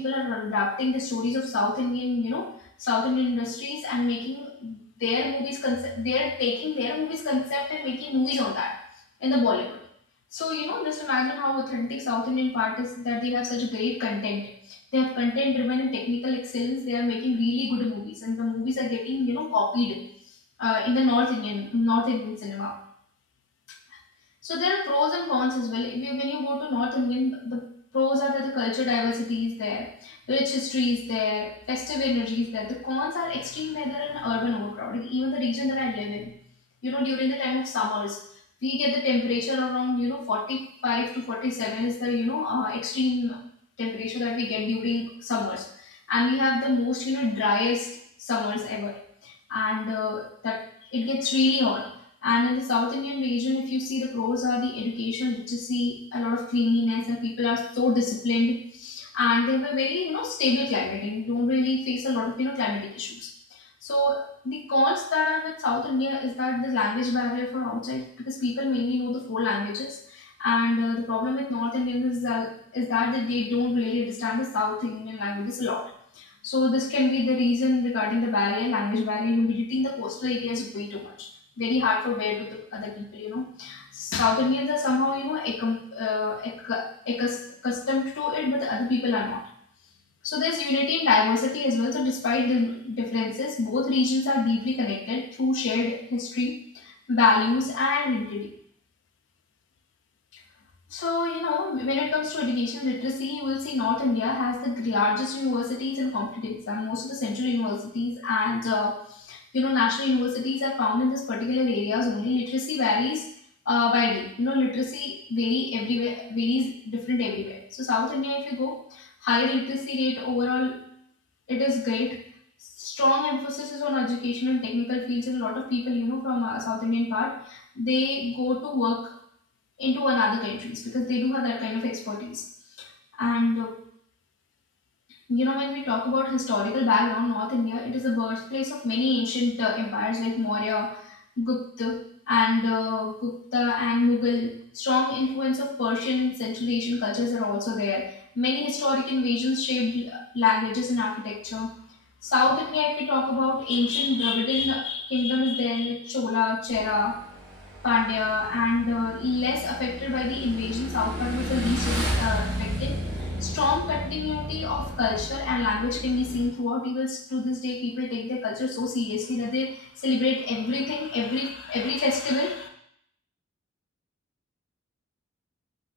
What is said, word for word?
people are adapting the stories of South Indian, you know, South Indian industries and making their movies concept. They're taking their movies concept and making movies on that in the Bollywood. So you know, just imagine how authentic South Indian part is that they have such great content. They have content driven and technical excellence. They are making really good movies, and the movies are getting you know copied uh, in the North Indian North Indian cinema. So there are pros and cons as well. If you, when you go to North Indian, the pros are that the culture diversity is there, rich history is there, festive energy is there. The cons are extreme weather and urban overcrowding. Even the region that I live in, you know, during the time of summers, we get the temperature around you know forty-five to forty-seven is the you know uh, extreme temperature that we get during summers, and we have the most you know driest summers ever, and uh, that it gets really hot. And in the South Indian region, if you see, the pros are the education literacy, a lot of cleanliness, and people are so disciplined, and they have a very you know stable climate and don't really face a lot of you know climatic issues. So the cons that are with South India is that the language barrier for outside, because people mainly know the four languages, and uh, the problem with North Indians is that, is that they don't really understand the South Indian languages a lot. So this can be the reason regarding the barrier, language barrier, humidity in the coastal areas is way too much. Very hard for bear to the other people, you know. South Indians are somehow, you know, accum- uh, acc- accus- accustomed to it, but the other people are not. So there's unity and diversity as well. So despite the differences, both regions are deeply connected through shared history, values, and identity. So, you know, when it comes to education literacy, you will see North India has the largest universities and competitive exam. Most of the central universities and uh, you know national universities are found in this particular areas only. Literacy varies uh, widely. You know, literacy vary everywhere, varies different everywhere. So South India, if you go, higher literacy rate overall, it is great. Strong emphasis is on education and technical fields, and a lot of people, you know, from uh, South Indian part, they go to work into another countries because they do have that kind of expertise. And uh, you know, when we talk about historical background, North India, it is the birthplace of many ancient uh, empires like Maurya, Gupta, and uh, Gupta and Mughal. Strong influence of Persian and Central Asian cultures are also there. Many historic invasions shaped uh, languages and architecture. South India, if we talk about ancient Dravidian kingdoms there, like Chola, Chera, Pandya, and uh, less affected by the invasion. South part was the least uh, affected. Strong continuity of culture and language can be seen throughout. Even to this day, people take their culture so seriously that they celebrate everything, every every festival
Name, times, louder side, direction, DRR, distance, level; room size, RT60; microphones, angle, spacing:
voice 1, 0.0-2.5 2.8-8.8 9.2-9.8 10.3-20.0 20.6-22.8 23.7-24.0 24.4-36.3 36.8-38.2 38.6-43.4 43.8-47.9 48.2-50.6 50.9-51.9 52.2-63.3 63.8-75.9 76.2-81.3 81.6-89.4 90.2-98.5 100.3-100.4 100.9-113.3 113.7-120.8 121.5-122.2 122.6-129.2 129.8-132.5 132.8-132.9 133.2-133.8 135.3-151.7 152.2-157.2 157.8-163.0 163.4-172.7, left 3 dB, 75° left, 5 dB, 0.5 m, -26 dB
Motorcycle / Engine, 156.7-166.4, equal, 60° right, 1.6 m, -33 dB
4.6 x 3.8 x 2.5 m, 0.68 s
head